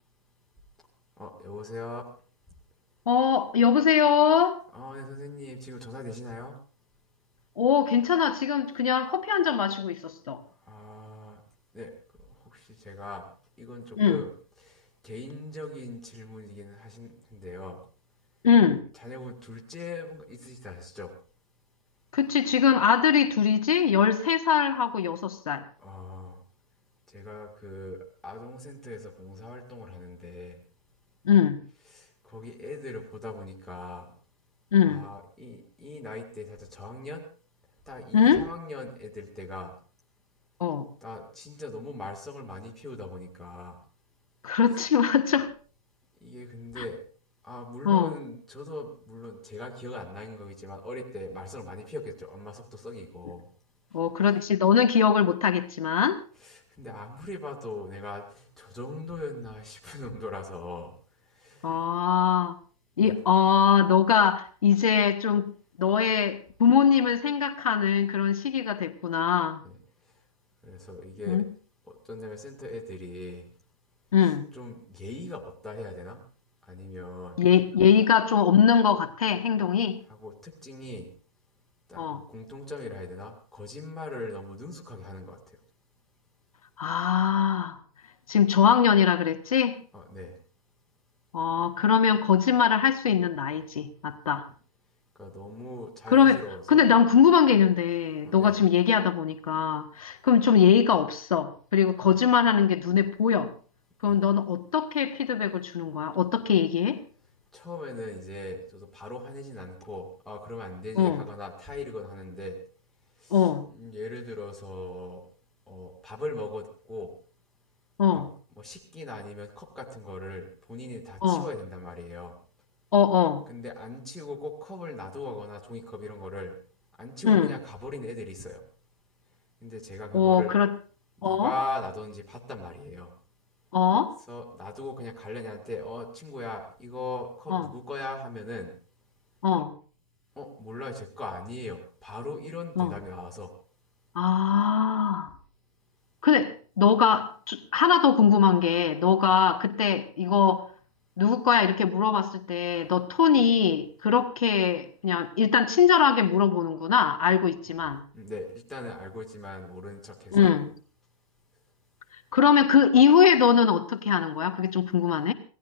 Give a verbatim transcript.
어, 여보세요? 어, 여보세요? 어, 네, 선생님. 지금 전화 되시나요? 어, 괜찮아. 지금 그냥 커피 한 잔 마시고 있었어. 아, 네. 그 혹시 제가 이건 응, 조금 개인적인 질문이긴 하신데요. 응. 자녀분 둘째 뭔가 있으시다 하셨죠? 그치. 지금 아들이 둘이지? 열세 살하고 여섯 살. 어, 제가 그 아동센터에서 봉사활동을 하는데 응, 거기 애들을 보다 보니까 응, 아, 이, 이 나이 때 살짝 저학년? 딱 이, 응? 삼 학년 애들 때가 어, 나 진짜 너무 말썽을 많이 피우다 보니까 그렇지, 맞아. 이게 근데 아 어, 물론 저도 물론 제가 기억 안 나는 거겠지만 어릴 때 말썽을 많이 피웠겠죠. 엄마 속도 썩이고. 어, 그렇지. 너는 기억을 못 하겠지만. 근데 아무리 봐도 내가 저 정도였나 싶은 정도라서 아, 이, 이- 어, 너가 이제 좀 너의 부모님을 생각하는 그런 시기가 됐구나. 그래서 이게 응, 어쩌냐면 센터 애들이 응. 좀 예의가 없다 해야 되나? 아니면 예, 예의가 좀 없는 것 같아, 행동이. 하고 특징이 딱 어. 공통점이라 해야 되나? 거짓말을 너무 능숙하게 하는 것 같아요. 아, 지금 저학년이라 그랬지? 어, 네. 어, 그러면 거짓말을 할 수 있는 나이지. 맞다. 그러니까 너무 그러면, 근데 자연스러워서 난 궁금한 게 있는데, 어, 너가 네. 지금 얘기하다 보니까, 그럼 좀 예의가 없어. 그리고 거짓말 하는 게 눈에 보여. 그럼 너는 어떻게 피드백을 주는 거야? 어떻게 얘기해? 처음에는 이제 저도 바로 화내진 않고 아 그러면 안 되지 어, 하거나 타이르거나 하는데 어, 음, 예를 들어서 어, 밥을 먹었고 어, 뭐 식기나 아니면 컵 같은 거를 본인이 다 치워야 어, 된단 말이에요. 어, 어, 근데 안 치우고 꼭 컵을 놔두거나 종이컵 이런 거를 안 치우고 그냥 응, 가버리는 애들이 있어요. 근데 제가 어, 그거를 그렇, 어, 누가 놔뒀는지 봤단 말이에요. 어, 그래서 놔두고 그냥 갈려니 한테 어 친구야 이거 컵 누구 어, 거야 하면은 어, 어, 몰라요. 제 거 아니에요. 바로 이런 대답이 어. 나와서, 아. 근데 너가 주- 하나 더 궁금한 게 너가 그때 이거 누구 거야 이렇게 물어봤을 때 너 톤이 그렇게 그냥 일단 친절하게 물어보는구나. 알고 있지만. 근데 일단은 알고 있지만 모르는 척 해서, 응. 그러면 그 이후에 너는 어떻게 하는 거야? 그게 좀 궁금하네.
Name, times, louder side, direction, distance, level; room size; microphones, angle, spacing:
voice 1, 1.2-2.1 4.7-6.6 10.7-11.4 11.7-11.9 12.2-13.3 13.6-14.3 14.6-17.8 19.0-21.1 25.8-26.4 27.1-30.6 31.9-34.1 34.8-37.2 37.9-39.7 41.0-43.8 46.2-47.0 47.4-53.5 56.4-60.9 61.4-61.7 63.0-63.2 69.6-69.8 70.6-71.4 71.9-73.5 74.5-76.2 76.7-77.4 80.1-81.1 81.9-82.0 82.3-85.6 89.9-90.3 95.2-96.9 98.2-98.6 104.1-104.2 107.5-112.6 113.2-113.4 113.7-115.2 115.7-117.1 118.1-118.3 118.6-122.3 123.5-126.6 127.0-128.6 129.6-130.5 131.2-133.1 134.3-138.7 140.4-143.5 158.1-160.5, left 2 dB, ahead, 2.0 m, -39 dB
voice 2, 3.1-4.6 7.6-10.4 14.0-14.2 18.4-18.8 22.1-25.6 31.2-31.6 34.7-35.1 38.1-38.5 40.6-40.9 44.4-45.5 46.8-46.9 47.8-48.1 53.9-56.2 61.6-62.6 63.0-65.5 65.8-69.6 71.3-71.4 74.1-74.5 77.4-80.0 82.0-82.2 86.8-87.8 88.3-89.8 91.3-94.5 96.1-96.4 96.7-103.5 104.0-107.0 111.0-111.2 113.3-113.7 118.0-118.3 121.2-121.5 122.9-123.4 127.2-127.5 130.1-130.7 131.2-131.5 133.7-134.1 137.5-137.7 139.4-139.7 142.8-142.9 144.1-145.3 146.2-150.7 151.2-158.0 160.3-160.7 162.3-165.3, left 8 dB, 65° left, 1.5 m, -22 dB
27.0 x 18.0 x 2.6 m
hypercardioid pair, 180°, 20 cm